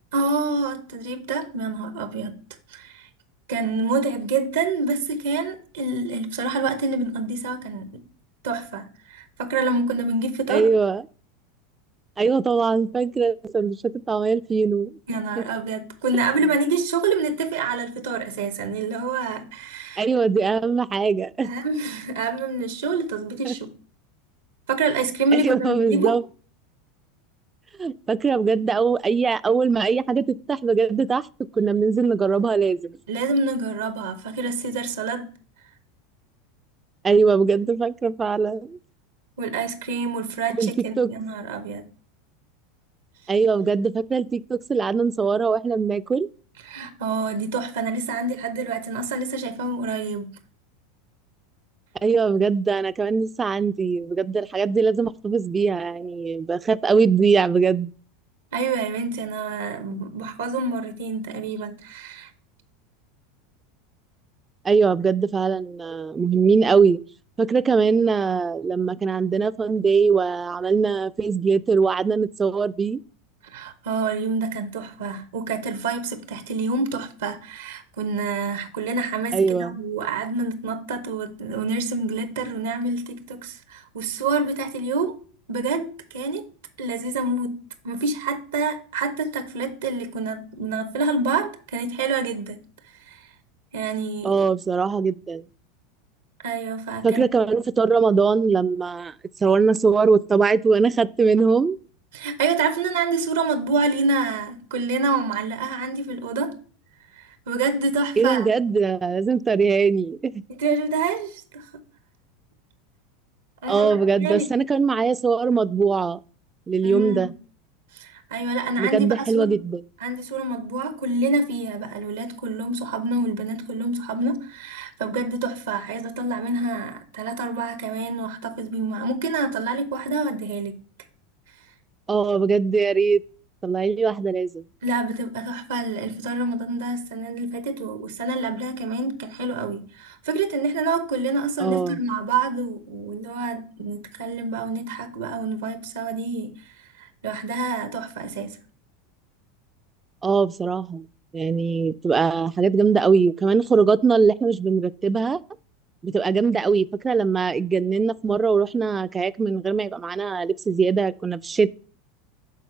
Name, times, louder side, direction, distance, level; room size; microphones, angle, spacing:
voice 1, 0.1-2.3 2.7-3.0 3.5-8.0 8.4-10.7 15.1-20.0 21.4-23.7 24.7-26.2 33.1-35.3 39.4-41.9 46.7-50.3 58.5-62.3 73.5-85.1 85.5-86.4 86.8-87.6 87.8-92.6 93.7-94.3 96.4-97.2 102.1-106.5 107.5-108.5 110.6-111.6 113.6-114.5 116.8-117.3 117.9-119.5 120.0-130.7 134.8-146.5 147.2-148.6, right 3 dB, 85° right, 0.9 m, -27 dB
voice 2, 10.5-11.0 12.2-14.9 20.0-21.5 23.4-23.6 25.3-26.2 27.8-31.2 31.5-33.0 37.0-38.8 40.6-40.7 41.0-41.1 43.3-46.3 52.0-57.9 64.6-67.0 67.4-73.0 79.3-79.8 94.2-95.4 97.0-99.1 99.4-101.8 108.2-110.4 113.7-116.2 116.7-117.3 118.8-119.8 132.1-133.2 133.6-134.6 141.6-142.0 150.2-151.0 151.3-155.4 156.0-161.7, right 5 dB, 20° right, 0.3 m, -21 dB
6.4 x 3.8 x 5.6 m
hypercardioid pair, 105°, 0 cm